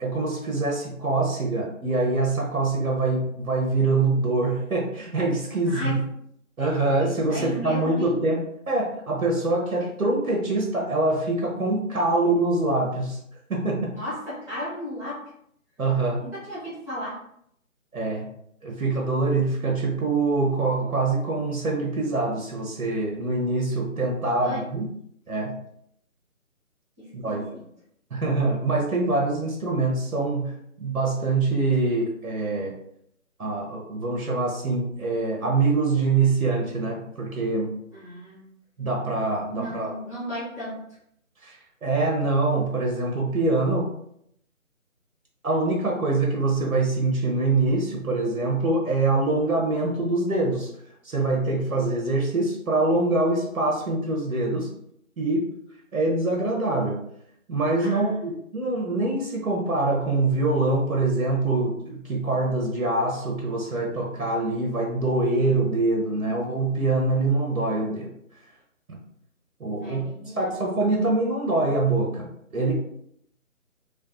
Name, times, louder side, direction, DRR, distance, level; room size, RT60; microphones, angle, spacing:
voice 1, 0.0-6.0 6.6-8.4 8.7-13.2 13.5-13.9 15.8-16.2 17.9-18.3 18.6-24.9 25.3-25.5 27.1-27.5 28.1-32.8 33.4-37.7 38.8-39.9 41.4-43.9 45.4-50.7 51.0-54.7 55.2-55.5 55.9-57.0 57.5-68.1 69.6-72.7, right 2 dB, 85° right, -1 dB, 0.7 m, -24 dB
voice 2, 5.6-5.9 7.0-8.2 13.9-15.2 16.2-17.2 24.3-24.6 27.0-27.6 37.9-38.4 39.5-40.8 57.8-58.3 69.7-71.0, left 1 dB, 10° left, -12 dB, 0.9 m, -35 dB
2.5 x 2.3 x 2.2 m, 0.71 s
figure-of-eight pair, 155°, 42 cm